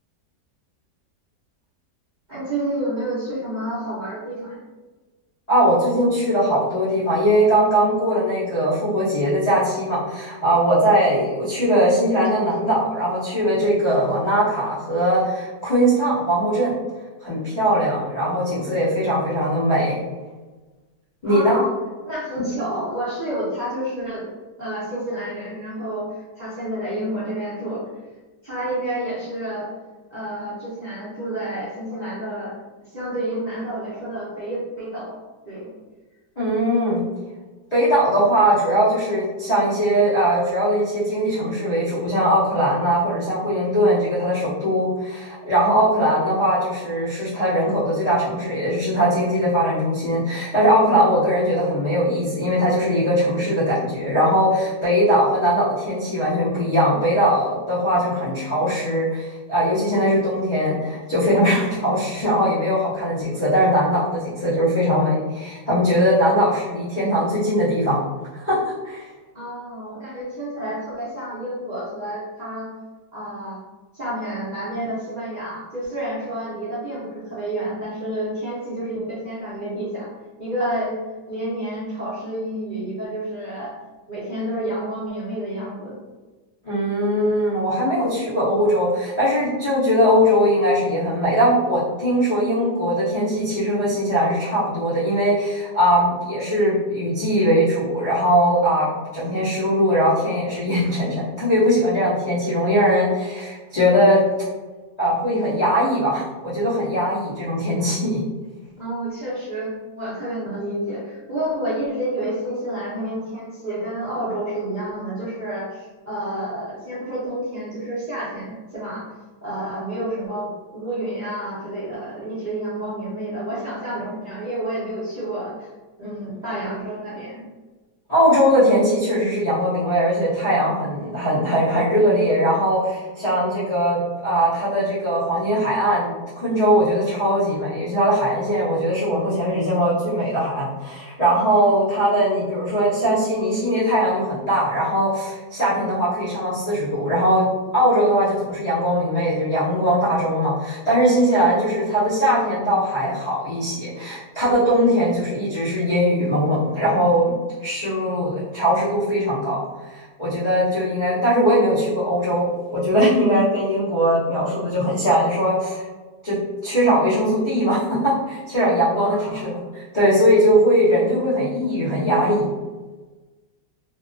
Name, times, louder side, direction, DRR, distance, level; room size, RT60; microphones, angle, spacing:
voice 1, 2.3-4.6 21.2-21.6 22.0-24.3 24.6-27.8 28.4-29.7 30.1-32.5 32.9-35.2 35.4-35.7 69.3-72.7 73.1-73.6 73.9-80.1 80.4-81.0 81.3-83.7 84.1-86.0 108.8-119.1 119.4-125.7 126.0-127.4 169.0-169.6, right 1 dB, 50° right, -11 dB, 0.5 m, -29 dB
voice 2, 5.5-16.7 17.2-20.0 21.2-21.6 22.5-22.6 36.4-37.0 37.7-68.0 68.3-69.1 86.6-98.9 99.1-104.5 105.0-108.2 126.0-126.4 128.1-157.3 157.6-159.6 159.9-165.8 166.2-166.4 166.6-172.5, equal, 60° left, -12 dB, 0.4 m, -20 dB
2.7 x 2.2 x 2.5 m, 1.2 s
omnidirectional pair, 1.9 m